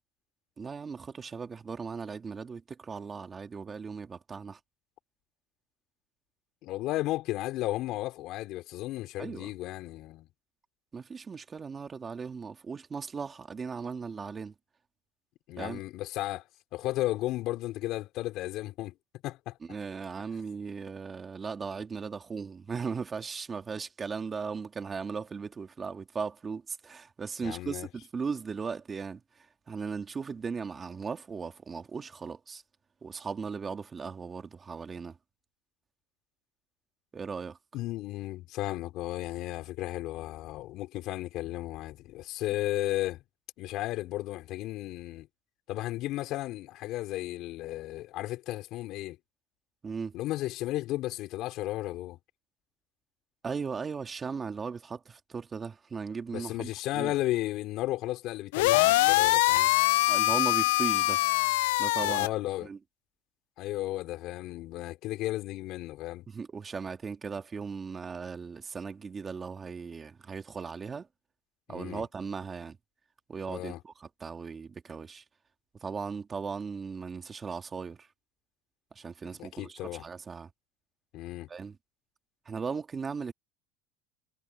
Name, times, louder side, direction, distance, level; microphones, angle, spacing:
voice 1, 0.6-4.6 9.2-9.5 10.9-14.5 15.6-15.8 19.7-29.2 29.7-32.6 33.0-35.2 37.1-37.6 49.8-50.1 53.4-57.1 60.1-61.2 61.8-62.3 62.6-62.8 66.3-71.1 71.7-72.8 73.3-75.2 75.8-78.0 79.0-80.5 81.5-81.8 82.5-83.3, right 5 dB, 20° right, 2.2 m, -37 dB
voice 2, 6.6-10.3 15.5-16.4 16.7-18.9 19.2-19.6 27.4-27.9 37.7-43.2 43.6-45.3 45.7-49.2 50.1-52.2 56.3-59.7 62.0-62.7 63.6-66.2 71.7-72.0 73.5-73.8 79.4-80.0 81.1-81.5, left 16 dB, 50° left, 4.4 m, -34 dB
sound 1, 58.5-62.3, left 20 dB, 85° left, 0.4 m, -23 dB
supercardioid pair, 140°, 0 cm